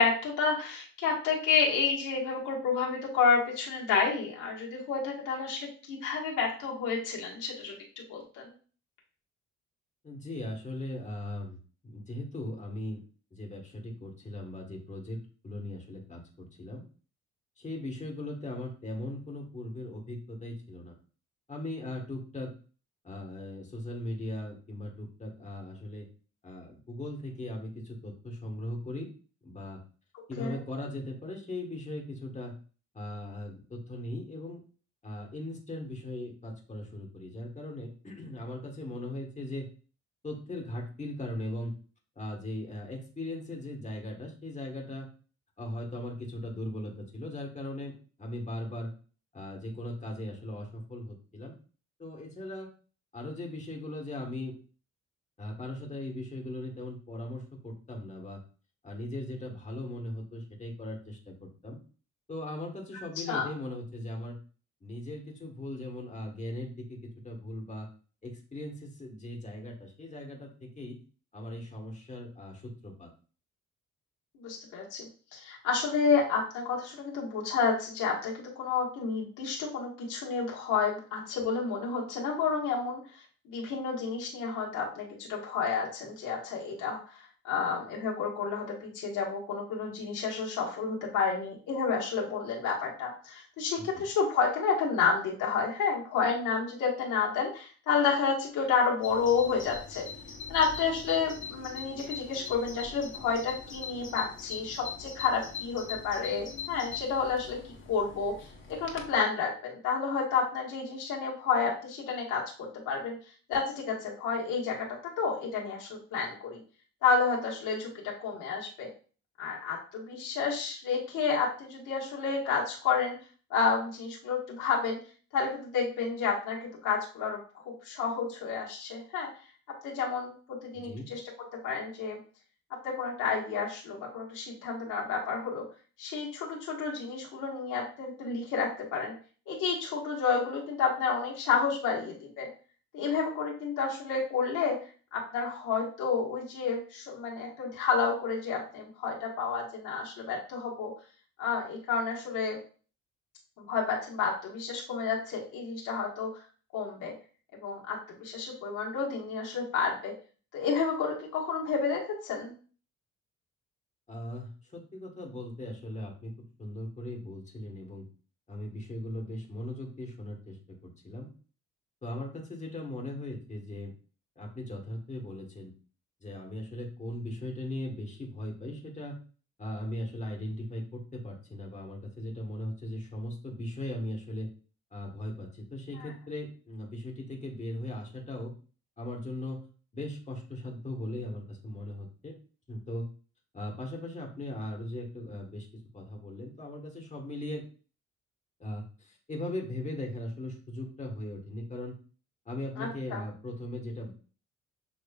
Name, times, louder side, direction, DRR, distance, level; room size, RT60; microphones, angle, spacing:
voice 1, 0.0-7.7 8.1-8.5 30.4-30.6 63.3-63.5 74.3-83.0 83.4-100.0 100.5-113.2 113.5-116.6 117.0-118.9 119.4-123.2 123.5-125.0 125.3-127.4 127.6-129.3 129.8-131.2 131.6-132.2 132.8-135.6 136.0-139.1 139.5-142.5 142.9-144.7 145.1-150.9 151.4-152.6 153.6-156.4 156.7-157.1 157.6-160.1 160.5-162.5 202.8-203.2, left 5 dB, 90° left, -3 dB, 1.4 m, -30 dB
voice 2, 10.0-11.6 11.8-13.0 13.3-16.8 17.6-20.9 21.5-22.5 23.0-26.1 26.4-29.1 29.4-29.8 30.3-32.5 32.9-34.6 35.0-39.7 40.2-41.7 42.2-45.1 45.6-48.9 49.3-51.5 52.0-52.7 53.1-54.5 55.4-58.4 58.8-61.8 62.3-64.4 64.8-67.0 67.2-67.9 68.2-71.0 71.3-73.1 93.8-94.0 130.7-131.1 164.1-166.3 166.6-168.1 168.5-171.3 172.0-173.9 174.4-175.7 176.2-179.2 179.6-184.5 184.9-188.5 189.0-189.7 189.9-192.4 192.7-193.1 193.5-195.7 195.9-197.7 198.6-202.0 202.4-204.1, left 1 dB, 25° left, 0 dB, 1.4 m, -39 dB
Bird vocalization bird call bird song, 99.0-109.1, left 6 dB, 40° left, 1.2 m, -42 dB
7.0 x 3.1 x 2.4 m, 0.39 s
cardioid pair, 90°, 30 cm